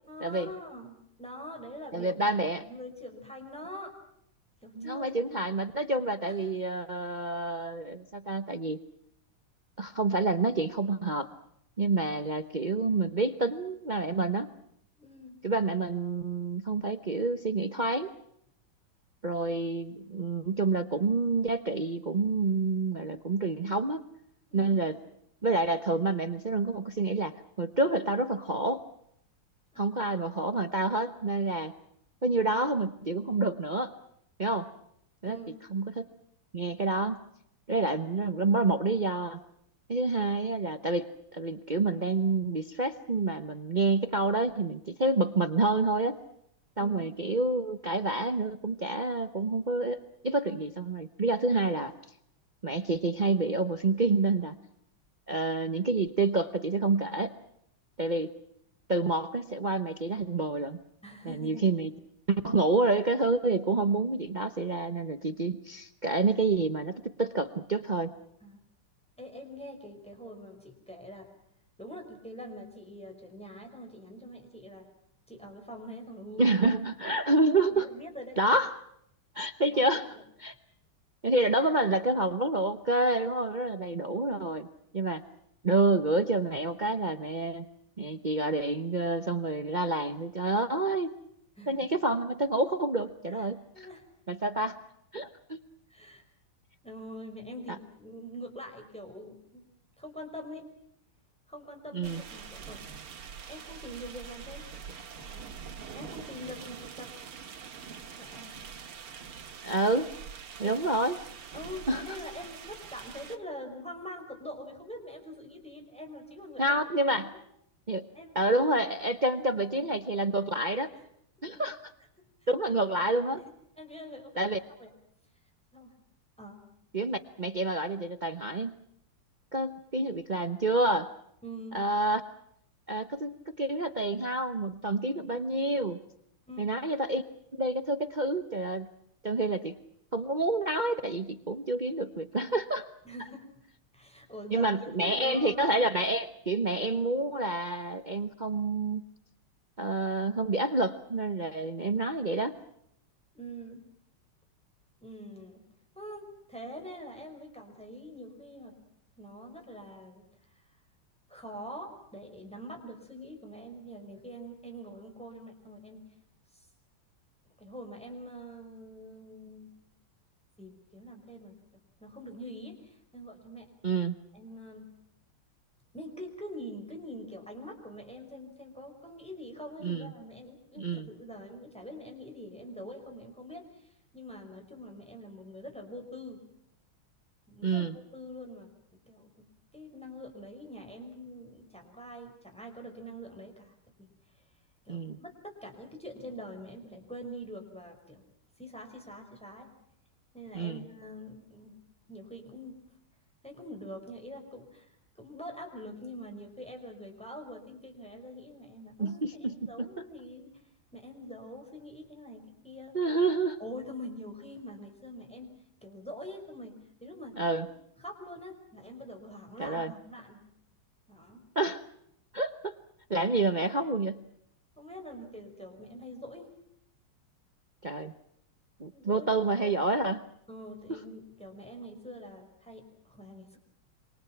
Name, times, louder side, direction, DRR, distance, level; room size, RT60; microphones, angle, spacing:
voice 1, 0.1-2.2 2.5-3.9 4.6-5.4 6.2-6.6 15.0-15.4 24.5-24.8 29.7-30.0 35.2-35.6 46.8-47.2 61.0-61.7 68.4-68.6 69.2-71.3 71.8-74.9 75.3-76.6 77.7-78.4 79.7-80.2 91.6-91.8 93.3-93.5 93.7-94.1 95.9-96.2 96.8-99.7 100.0-100.7 101.5-102.9 103.5-104.7 105.1-105.6 105.9-107.1 108.2-108.6 110.6-110.9 111.5-116.8 117.1-117.4 118.1-118.4 119.4-119.9 120.9-121.0 121.5-121.6 122.4-122.5 123.8-124.9 125.7-126.0 126.4-126.7 131.4-131.8 135.3-135.5 136.5-136.7 143.0-143.5 143.9-145.7 153.3-153.8 155.0-155.7 156.0-158.8 159.2-160.3 161.3-166.1 166.5-166.6 167.6-169.7 170.6-171.6 172.0-173.7 174.3-174.9 175.9-186.4 187.5-188.7 189.1-194.1 194.9-198.2 198.6-199.7 200.3-201.8 202.1-202.8 203.4-204.9 205.2-210.6 210.9-213.0 213.6-215.5 215.8-217.4 218.0-220.4 221.1-221.5 224.8-226.5 228.9-229.9 230.5-233.6, equal, 5° left, 3 dB, 5.2 m, -44 dB
voice 2, 1.9-2.6 4.7-8.8 9.8-11.3 11.8-14.5 15.4-18.1 19.2-24.0 24.5-25.0 25.4-28.8 29.8-31.7 32.2-33.9 34.4-34.7 35.2-35.4 35.7-36.1 36.5-37.2 37.7-39.4 39.9-41.1 41.3-46.2 46.8-51.9 52.6-54.5 55.3-57.3 58.0-58.3 58.9-60.8 61.2-61.9 62.3-68.1 76.4-77.9 78.4-78.8 79.3-80.1 80.4-80.5 81.2-84.7 84.9-85.2 85.6-87.7 88.0-91.1 91.7-93.9 94.3-94.8 95.1-95.6 101.9-102.2 109.6-110.1 110.6-111.2 111.9-112.0 116.6-117.2 117.9-118.0 118.3-120.9 121.4-121.8 122.5-123.4 124.4-124.6 126.9-128.7 129.5-131.1 131.7-132.2 132.9-136.0 136.6-137.2 137.5-138.9 139.2-139.7 140.1-142.9 144.5-149.0 149.8-152.5 173.8-174.1 179.8-180.1 180.8-181.1 187.6-188.0 194.9-195.2 200.5-200.8 209.0-210.0 212.9-213.6 217.4-217.7 219.6-219.9 221.6-221.8 222.3-222.7 223.1-224.2 227.8-228.1 228.8-230.2, right 2 dB, 50° right, 9 dB, 0.5 m, -28 dB
sound 1, 102.0-113.4, right 6 dB, 85° right, 2.5 m, -45 dB
27.5 x 25.0 x 5.9 m, 0.72 s
omnidirectional pair, 2.4 m